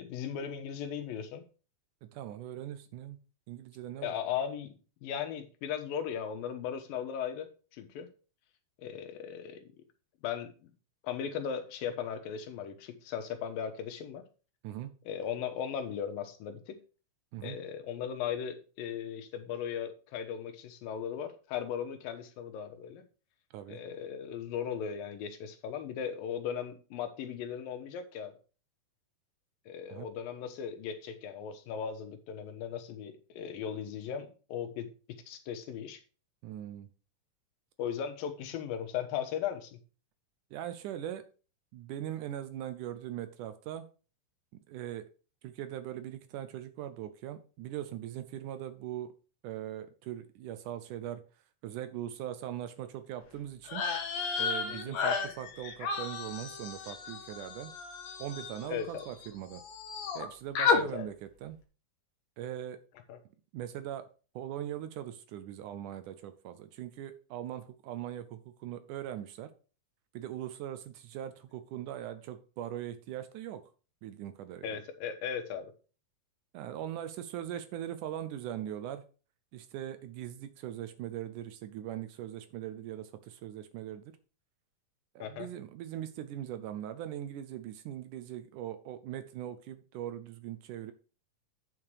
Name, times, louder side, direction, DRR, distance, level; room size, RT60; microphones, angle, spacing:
voice 1, 0.0-1.4 4.0-4.7 5.0-8.1 8.8-9.6 10.2-10.7 11.0-14.2 15.1-16.8 17.4-23.0 23.7-28.3 29.7-34.9 35.3-36.0 37.8-39.8 54.7-54.9 58.7-59.1 60.7-61.1 63.1-63.2 74.6-75.7 85.2-85.5, left 8 dB, 85° left, 7 dB, 2.8 m, -37 dB
voice 2, 2.1-3.2 3.5-4.1 14.6-14.9 17.3-17.6 23.5-23.8 29.9-30.1 36.4-36.9 40.5-41.2 41.7-43.9 44.7-45.0 45.4-49.1 49.4-51.2 51.6-53.8 54.4-57.7 58.2-59.6 60.1-61.1 61.4-61.6 62.4-62.8 63.5-64.0 64.4-69.5 70.1-73.6 74.0-74.7 76.5-79.0 79.5-84.0 85.2-90.9, right 11 dB, 75° right, 11 dB, 2.1 m, -40 dB
sound 1, 53.7-59.3 59.5-60.3 60.5-60.8, left 5 dB, 60° left, 2.1 m, -33 dB
9.2 x 5.8 x 4.8 m, 0.36 s
omnidirectional pair, 4.0 m